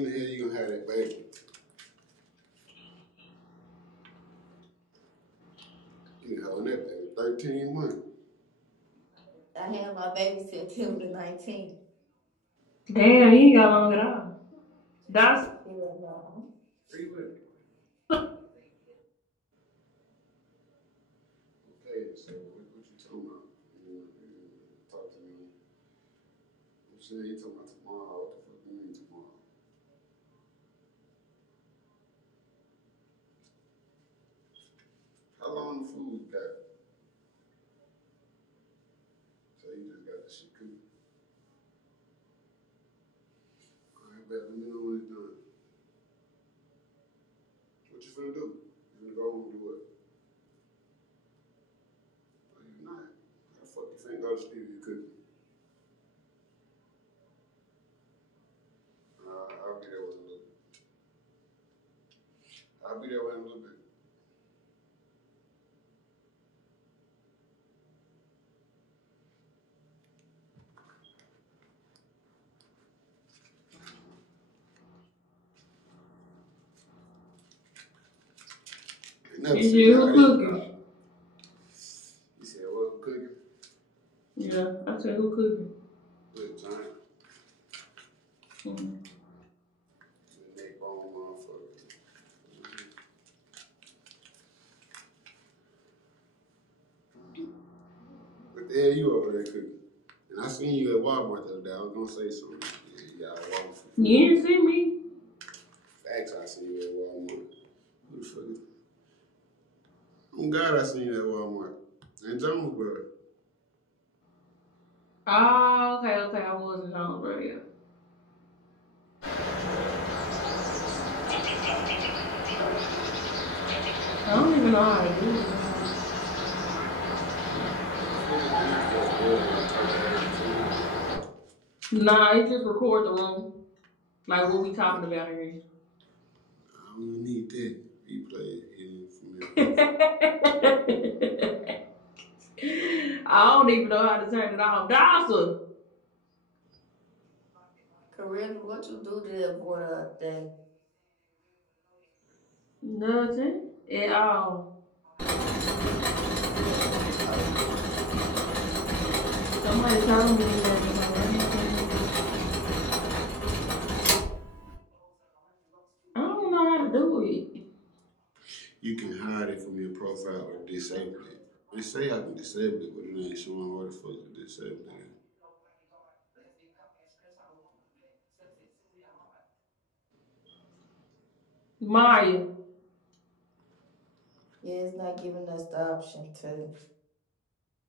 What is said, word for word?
the hell you gonna have that baby? You know, that baby, thirteen months. I had my baby September nineteenth. Damn, you ain't got long at all. That's. Yeah, no. Where you at? Okay, so what, what you talking about? You know, you talk to me. I'm sure you talking about tomorrow. What the fuck you mean tomorrow? How long the food got? So you just got the shit cooked. Alright, bet, let me know when it's done. What you finna do? You finna go home and do what? No, you not. How the fuck you finna go to sleep if you cooking? Uh, I'll be there with a little bit. I'll be there with a little bit. Is you cooking? You said what, who cooking? Yeah, I said who cooking? Good time. Mm-hmm. The neck bone motherfucker. Mm-hmm. What the hell you over there cooking? And I seen you at Walmart the other day. I was gonna say something. Yeah, you got a Walmart. You didn't see me? Facts, I seen you at Walmart. Who the fuck is that? Oh God, I seen you at Walmart. In Jonesboro. Oh, okay, okay. I was in Jonesboro, yeah. I don't even know how to do it. Nah, it just record the room. Like what we talking about here. I don't need that. Replay in from there. I don't even know how to turn it off. Dawson! Corinne, what you do to avoid that day? Nothing at all. Somebody told me that. I don't know how to do it. You can hide it from your profile or disable it. They say I can disable it, but it ain't showing where the fuck to disable it. Maya. Yeah, it's not giving us the option to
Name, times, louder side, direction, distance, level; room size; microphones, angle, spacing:
voice 1, 0.0-1.4 1.8-1.9 6.2-8.0 9.7-9.8 16.9-17.3 21.8-23.4 23.7-24.5 24.9-25.5 27.0-29.3 35.4-36.5 39.6-40.7 44.0-45.3 47.9-48.5 49.0-49.8 52.6-53.1 53.6-55.0 59.2-60.4 62.5-63.8 70.9-71.0 73.8-73.9 77.8-77.9 78.5-80.6 81.7-82.1 82.4-83.3 84.5-84.6 86.3-87.0 87.3-87.4 87.7-88.0 88.5-88.6 90.4-91.9 92.5-92.9 93.5-93.6 94.9-95.0 98.5-99.7 100.3-104.2 105.4-105.6 106.0-107.6 108.1-108.6 110.3-111.7 112.2-113.0 120.6-120.9 128.0-130.9 131.8-132.0 134.4-135.2 136.7-137.7 138.0-139.7 168.4-171.3 171.7-175.1, right 2 dB, 85° right, 0.5 m, -34 dB
voice 2, 9.5-11.7 15.7-16.5 18.9-19.0 148.2-150.5 155.0-155.3 156.6-157.5 170.9-171.0 171.7-171.8 175.4-175.5 175.9-176.0 184.6-186.7, right 1 dB, 35° right, 0.6 m, -35 dB
voice 3, 12.9-14.3 15.1-15.4 79.5-80.5 84.4-85.6 88.6-88.9 104.0-104.9 115.3-117.5 122.6-122.7 124.3-126.9 128.3-128.9 129.7-130.2 131.9-133.4 134.3-135.5 139.6-140.8 141.4-141.5 142.6-145.5 152.8-153.6 153.9-154.6 159.6-162.3 166.2-167.4 181.8-182.4, left 2 dB, 40° left, 0.4 m, -22 dB
sound 1, 119.2-131.2, left 2 dB, 75° left, 0.9 m, -30 dB
Mechanisms, 155.2-164.7, right 1 dB, 5° left, 0.7 m, -29 dB
2.9 x 2.4 x 2.3 m
head